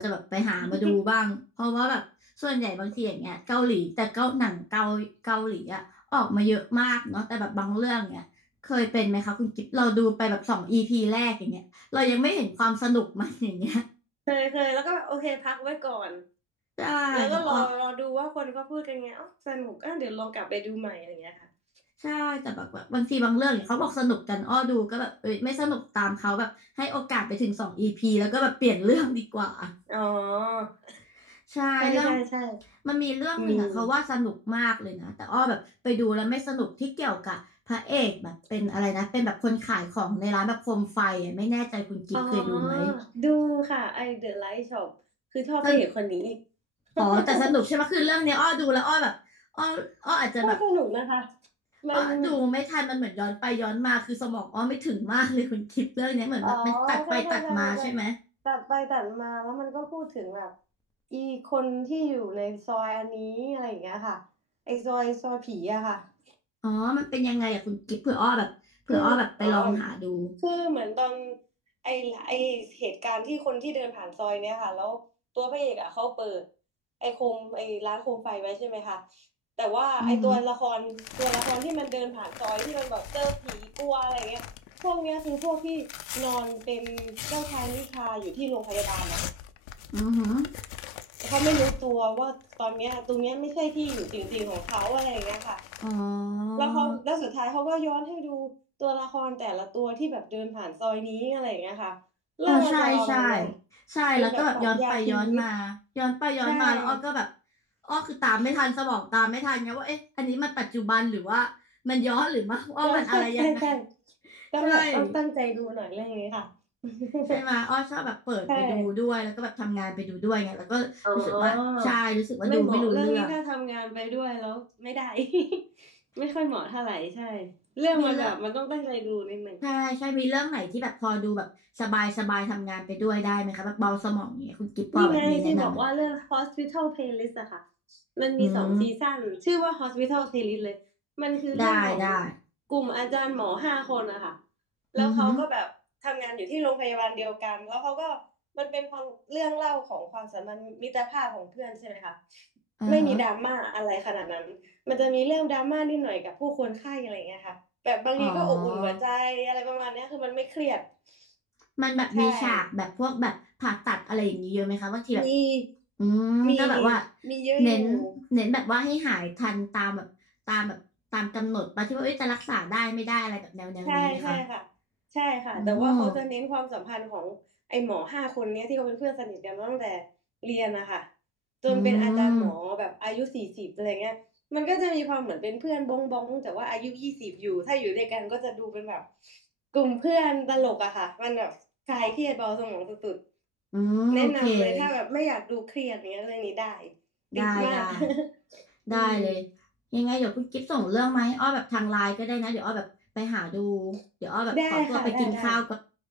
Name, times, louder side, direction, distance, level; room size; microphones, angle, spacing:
voice 1, 0.0-2.0 2.4-5.8 6.1-8.2 8.6-13.8 16.8-17.7 22.0-29.7 31.2-32.2 32.8-35.6 35.8-37.4 37.7-42.9 45.6-45.8 47.0-49.1 49.5-50.6 51.9-58.1 66.6-68.5 68.9-70.3 80.0-80.4 89.9-90.5 95.8-97.0 102.5-103.5 103.9-107.3 107.9-111.5 111.8-113.7 114.2-115.2 117.3-121.5 121.8-123.3 127.9-128.3 129.6-131.4 131.8-135.8 138.4-138.9 141.5-142.3 145.0-145.4 152.8-153.2 158.2-159.0 161.8-165.2 166.0-167.0 167.6-168.0 168.3-170.0 170.5-170.8 171.1-174.4 175.5-176.2 181.7-182.6 193.7-194.9 197.3-198.1 198.9-199.4 199.9-202.8 203.2-205.7, left 1 dB, 5° left, 0.4 m, -27 dB
voice 2, 14.3-16.2 17.1-21.3 29.9-30.7 30.9-31.0 31.8-32.6 33.4-33.9 42.1-44.9 45.3-46.4 47.0-47.4 50.4-51.3 51.8-52.3 56.4-57.9 58.4-60.5 61.1-64.2 64.7-66.0 68.9-69.8 70.4-71.4 71.8-75.0 75.4-76.4 77.0-79.0 79.6-84.4 84.8-85.8 86.2-89.3 91.2-92.3 92.6-95.6 96.6-98.5 98.8-101.9 102.4-103.5 104.2-105.4 106.4-107.0 112.8-113.8 114.5-116.5 116.8-117.4 118.5-118.9 121.0-121.9 122.4-127.5 127.8-129.6 134.9-137.6 138.2-140.7 141.2-142.2 142.7-144.4 144.9-145.7 146.0-148.2 148.6-152.4 152.9-154.6 154.9-157.5 157.8-160.8 162.2-162.6 165.1-165.6 166.4-167.0 167.2-168.1 173.8-174.6 175.1-177.4 177.7-180.0 180.4-181.1 181.6-184.1 184.5-189.4 189.7-191.5 191.9-193.2 194.1-196.9 197.3-198.2 198.5-198.6 198.9-199.4 204.5-205.5, right 3 dB, 15° right, 0.9 m, -29 dB
sound 1, 81.0-81.9 82.2-91.9 92.2-92.3 92.5-93.2 93.5-96.0, left 11 dB, 80° left, 0.5 m, -37 dB
4.7 x 2.0 x 3.2 m
cardioid pair, 115°, 45 cm